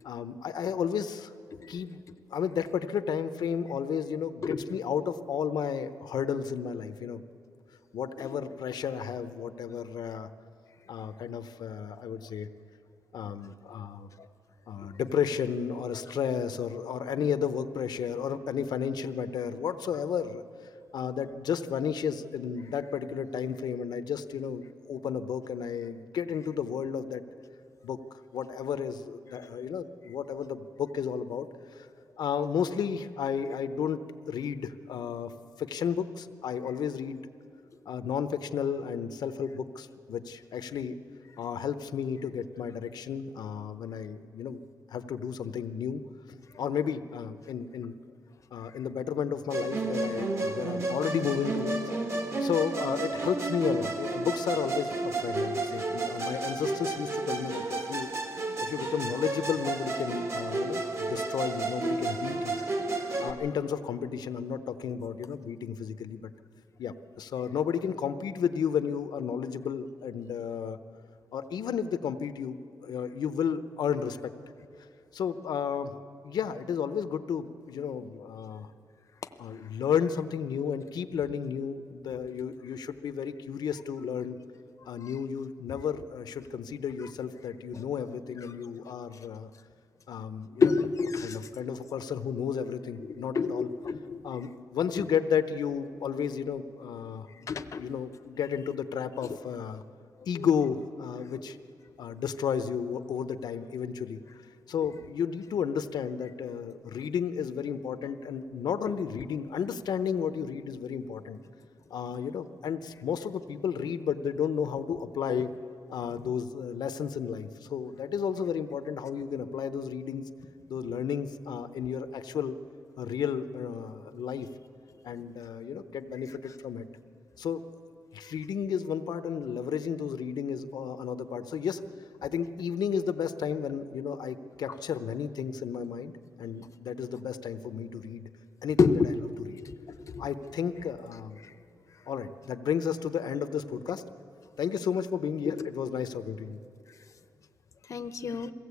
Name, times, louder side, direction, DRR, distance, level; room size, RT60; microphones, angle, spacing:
voice 1, 0.0-1.3 1.7-2.0 2.3-7.2 7.9-10.3 10.9-12.5 13.1-14.1 14.7-20.4 20.9-27.2 27.8-28.0 28.3-31.5 31.7-31.9 32.2-35.3 35.6-37.2 37.9-40.9 41.4-44.6 44.9-46.0 46.6-48.0 48.5-51.8 52.4-58.1 58.6-62.6 63.2-66.3 66.8-70.8 71.3-74.3 75.1-75.9 76.2-78.7 79.4-84.4 84.9-89.5 90.1-90.8 91.2-93.7 94.2-97.5 97.8-99.8 100.3-101.6 102.0-104.2 104.7-111.4 111.9-115.5 115.9-120.3 120.7-122.6 123.0-124.5 125.0-126.9 127.4-127.6 128.1-131.8 132.2-136.1 136.4-138.3 138.6-139.6 140.2-141.4 142.1-144.0 144.6-146.6, left 7 dB, 80° left, 10 dB, 0.8 m, -32 dB
Musical instrument, 49.5-63.3, right 2 dB, 40° right, 2.1 m, -32 dB
voice 2, 90.6-91.4 93.0-94.2 97.5-97.9 138.8-139.0 139.7-139.8 140.1-140.2 147.9-148.5, left 5 dB, 50° left, 9 dB, 0.8 m, -27 dB
22.0 x 16.5 x 8.3 m, 2.4 s
wide cardioid pair, 125°, 7 cm